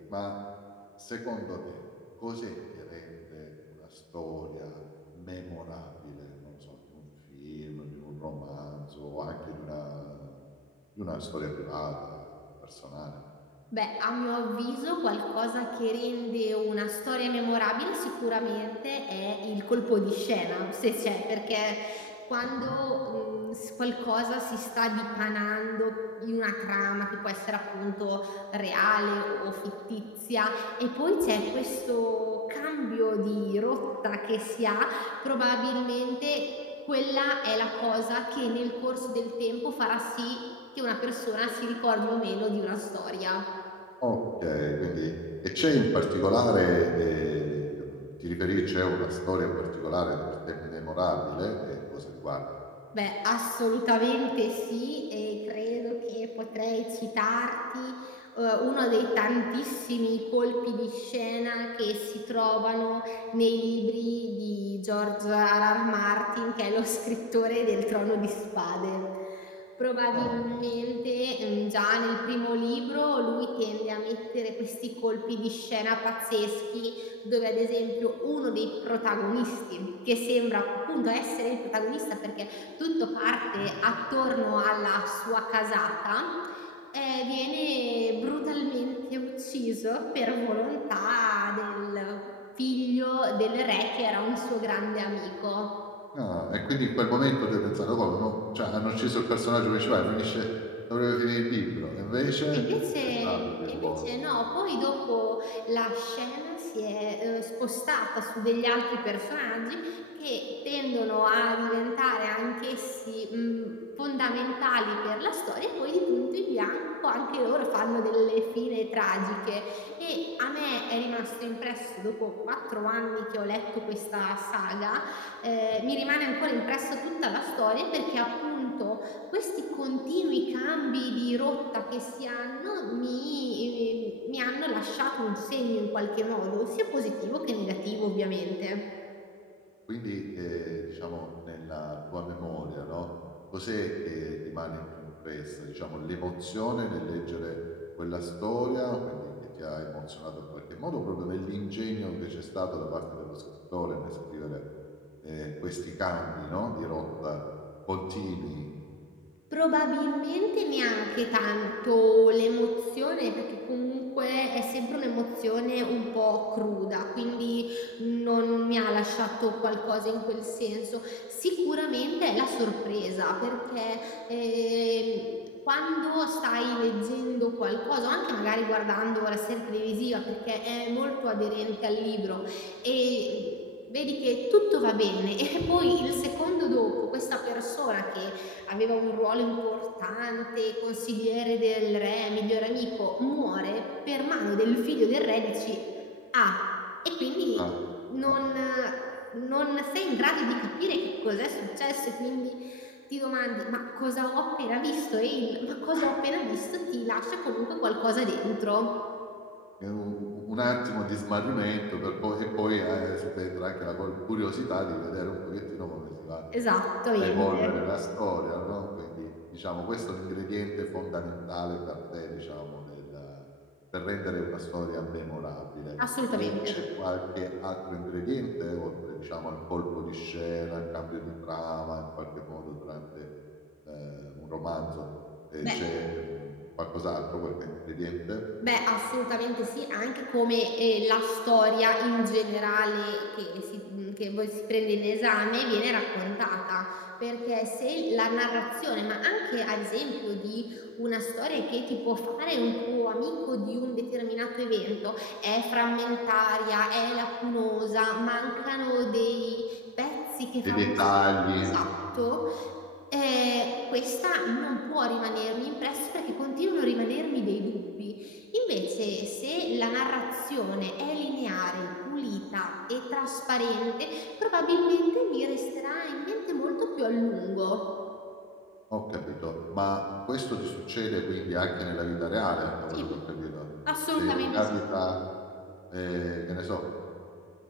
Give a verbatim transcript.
Ma secondo te cos'è che rende una storia memorabile? Non so, di un film, di un romanzo o anche di una di una storia privata, personale? Beh, a mio avviso qualcosa che rende una storia memorabile sicuramente è il colpo di scena, se c'è, perché quando mh, s- qualcosa si sta dipanando in una trama che può essere appunto reale o fittizia e poi c'è questo cambio di rotta che si ha, probabilmente quella è la cosa che nel corso del tempo farà sì che una persona si ricordi o meno di una storia. Okay, quindi e c'è in particolare ehm, ti riferi c'è una storia in particolare per te memorabile e cosa riguarda? Beh, assolutamente sì, e credo che potrei citarti, uhm, uno dei tantissimi colpi di scena che si trovano nei libri di George R. R. Martin, che è lo scrittore del Trono di Spade. Ah, Probabilmente, mhmm, già nel primo libro lui tende a mettere questi colpi di scena pazzeschi, dove ad esempio uno dei protagonisti, che sembra appunto essere il protagonista perché tutto parte attorno alla sua casata, ehm, viene brutalmente ucciso per volontà del figlio del re che era un suo grande amico. ah, e quindi in quel momento tu hai pensato: "Come, no cioè hanno ucciso il personaggio principale, finisce dovrebbe finire il libro." E E invece c'è stato invece che e invece poi no, poi dopo la scena si è, uhm, spostata su degli altri personaggi che tendono a diventare anch'essi, mhmm, fondamentali per la storia e poi di punto in bianco anche loro fanno delle fine tragiche. E a me è rimasto impresso dopo quattro anni che ho letto questa saga, ehm, mi rimane ancora impressa tutta la storia perché appunto questi continui cambi di rotta che si hanno mi, ehm, mi hanno lasciato un segno in qualche modo, sia positivo che negativo ovviamente. quindi, ehm, diciamo nella tua memoria, no, cos'è che rimane più impressa? Diciamo l'emozione nel leggere quella storia, quindi che ti ha emozionato in qualche modo, proprio nell'ingegno che c'è stato da parte dello scrittore nel scrivere, ehm, questi cambi, no, di rotta continui. Probabilmente neanche tanto l'emozione, perché comunque è sempre un'emozione un po' cruda, quindi non mi ha lasciato qualcosa in quel senso. Sicuramente è la sorpresa, perché ehm, quando stai leggendo qualcosa, o anche magari guardando la serie televisiva, perché è molto aderente al libro, e vedi che tutto va bene e poi il secondo dopo questa persona che aveva un ruolo importante, consigliere del re, migliore amico, muore per mano del figlio del re, dici: "Ah", e Ah, quindi non non sei in grado di capire che cos'è successo e quindi ti domandi: "Ma cosa ho appena visto?" E il "ma cosa ho appena visto" ti lascia comunque qualcosa dentro. è un un attimo di smarrimento per poi e poi, ehm, subentra anche la col curiosità di vedere un pochettino come si va a Esattamente. evolvere la storia, no, quindi diciamo questo è l'ingrediente fondamentale per te, diciamo, del per rendere una storia memorabile. E Assolutamente. c'è qualche altro ingrediente oltre, diciamo, al colpo di scena, al cambio di trama in qualche modo durante, ehm, un romanzo? Ehm, Beh c'è, mhmm, qualcos'altro, qualche ingrediente? Beh, assolutamente sì, anche come, ehm, la storia in generale che si mhmm, che poi si prende in esame viene raccontata, perché se la narrazione, ma anche ad esempio di una storia che ti può fare un tuo amico di un determinato evento, è frammentaria, è lacunosa, mancano dei pezzi che Dei fanno sì dettagli. esatto, ehm, questa non può rimanermi impressa perché continuano a rimanermi dei dubbi. Invece se la narrazione è lineare, pulita e trasparente, probabilmente mi resterà in mente molto più a lungo. Ho capito, ma questo ti succede quindi anche nella vita reale, da quello che ho Sì, capito? Se ti assolutamente sì. capita, ehm, che ne so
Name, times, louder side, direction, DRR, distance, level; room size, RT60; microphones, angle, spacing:
voice 1, 1.0-1.8 2.2-3.9 4.1-4.8 5.1-7.0 7.3-10.4 11.0-12.2 12.7-13.2 22.6-22.7 44.0-45.1 45.4-52.6 70.1-70.4 83.6-83.7 96.1-100.5 100.9-102.6 103.2-104.1 139.9-143.1 143.5-147.6 148.0-149.3 149.6-153.4 153.7-154.6 155.2-157.4 157.9-158.7 197.6-197.7 205.9-206.1 209.8-216.4 217.2-223.4 223.9-225.9 226.3-233.3 233.9-235.1 235.5-238.4 260.6-261.7 278.9-283.7 284.2-285.2 285.9-286.8, equal, 25° left, 1 dB, 2.5 m, -32 dB
voice 2, 13.7-36.5 36.9-40.4 40.8-43.5 52.9-92.2 92.6-95.7 102.5-138.8 159.5-175.4 175.7-183.6 183.9-195.8 196.3-196.6 197.0-197.6 198.1-199.0 199.3-208.9 216.5-217.7 226.0-226.7 235.6-235.8 238.6-261.0 261.5-261.9 262.1-262.7 263.1-277.8 282.9-283.1 283.9-284.5, left 2 dB, 45° left, 3 dB, 2.3 m, -29 dB
Telephone, 110.7-123.8, left 5 dB, 50° right, 6.0 m, -50 dB
24.5 x 23.5 x 8.4 m, 2.6 s
head